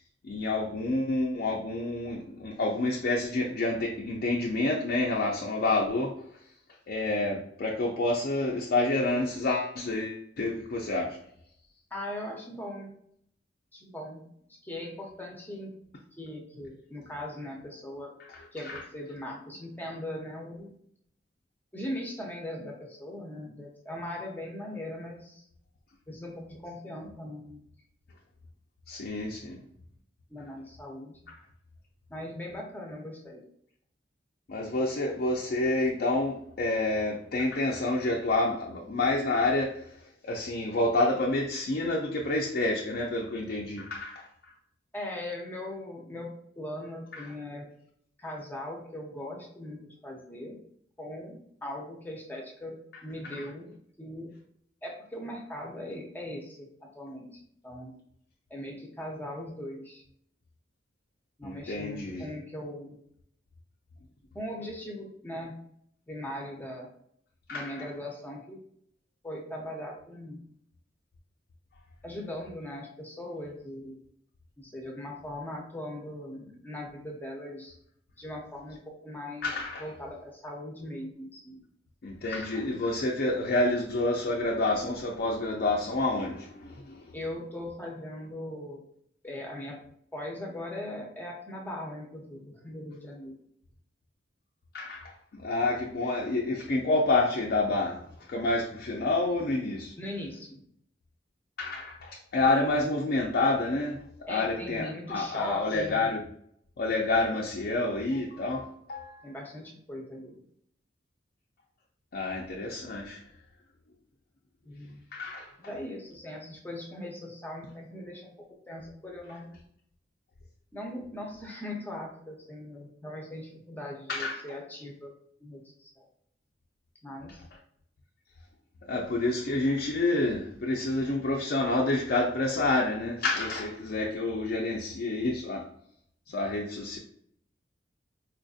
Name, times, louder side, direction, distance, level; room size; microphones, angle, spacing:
voice 1, 0.2-6.2 6.9-11.2 18.6-18.8 28.9-29.6 34.5-39.9 40.2-44.3 47.1-47.2 53.2-53.4 61.4-62.3 67.5-67.8 79.4-79.8 82.0-87.1 94.7-99.9 101.6-104.0 104.3-106.2 106.8-109.3 112.1-113.2 115.1-115.5 124.1-124.4 128.9-135.7 136.3-137.0, left 2 dB, 55° left, 0.4 m, -28 dB
voice 2, 11.9-12.9 13.7-14.2 14.6-15.7 16.2-18.1 18.5-20.7 21.7-25.4 26.1-27.6 30.3-31.3 32.1-33.4 44.9-47.7 48.2-50.6 51.0-54.3 54.8-57.9 58.5-60.0 61.4-63.0 64.3-65.5 66.1-66.9 67.5-68.6 69.2-70.4 72.0-74.0 74.6-77.8 78.2-79.5 79.8-81.6 82.3-82.5 87.1-88.8 89.2-89.8 90.1-93.4 98.9-99.0 100.0-100.6 102.6-102.8 104.3-106.2 109.2-110.4 114.6-115.0 115.6-118.3 118.7-119.6 120.7-125.1 125.4-126.1 127.0-127.4, left 1 dB, 10° left, 0.6 m, -40 dB
4.3 x 2.5 x 2.4 m
head